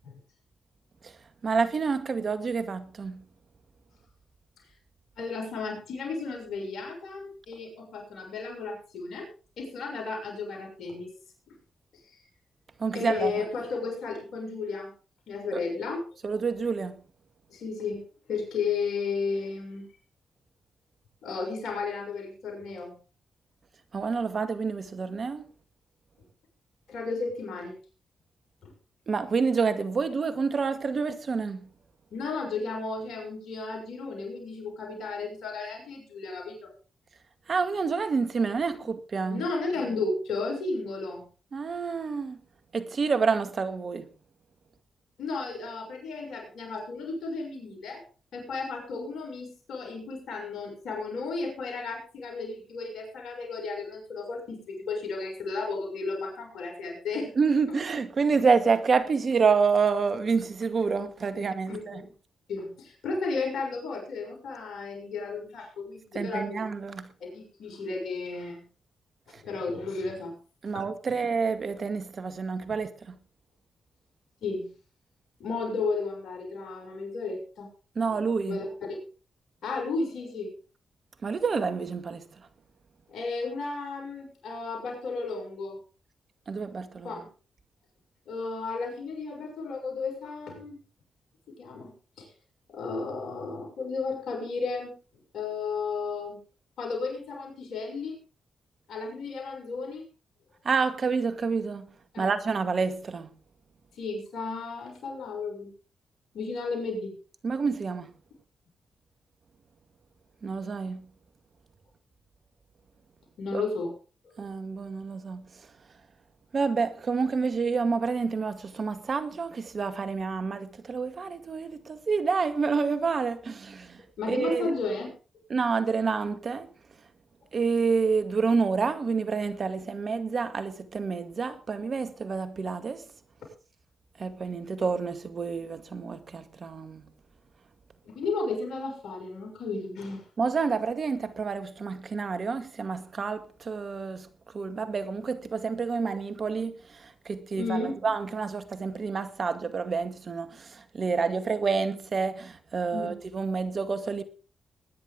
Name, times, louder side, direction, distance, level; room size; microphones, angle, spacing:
voice 1, 1.4-3.2 12.8-13.4 15.5-15.7 16.2-16.9 23.9-25.4 29.1-31.7 37.5-39.4 41.5-42.4 42.7-44.1 57.4-62.1 66.1-67.1 69.3-69.4 70.6-73.2 78.0-78.6 81.2-82.5 86.5-87.2 100.6-101.9 102.2-103.3 107.4-108.1 110.4-111.0 113.5-113.6 114.4-115.6 116.5-124.7 125.5-126.7 127.5-133.0 134.2-137.1 140.4-144.3 144.5-154.2, right 5 dB, 55° right, 2.1 m, -28 dB
voice 2, 5.2-9.2 9.6-11.1 12.1-12.2 12.9-14.9 15.3-16.0 17.5-18.0 18.3-19.9 21.2-23.0 26.9-27.7 28.6-28.7 32.1-36.7 39.3-41.3 45.2-48.0 48.3-57.3 61.7-62.0 62.5-66.6 67.2-68.7 69.4-70.4 70.7-70.8 71.1-71.2 74.4-74.7 75.4-77.7 78.5-78.7 79.6-80.5 83.1-85.8 87.0-87.3 88.3-90.8 91.6-92.3 92.7-94.9 95.3-96.4 96.8-98.2 98.9-100.0 102.1-102.3 104.0-105.7 106.3-107.1 113.4-113.9 114.2-114.3 124.2-125.1 138.1-140.2 147.5-147.9 152.9-153.1, left 4 dB, 75° left, 6.7 m, -33 dB
21.5 x 10.0 x 3.8 m
supercardioid pair, 45°, 0 cm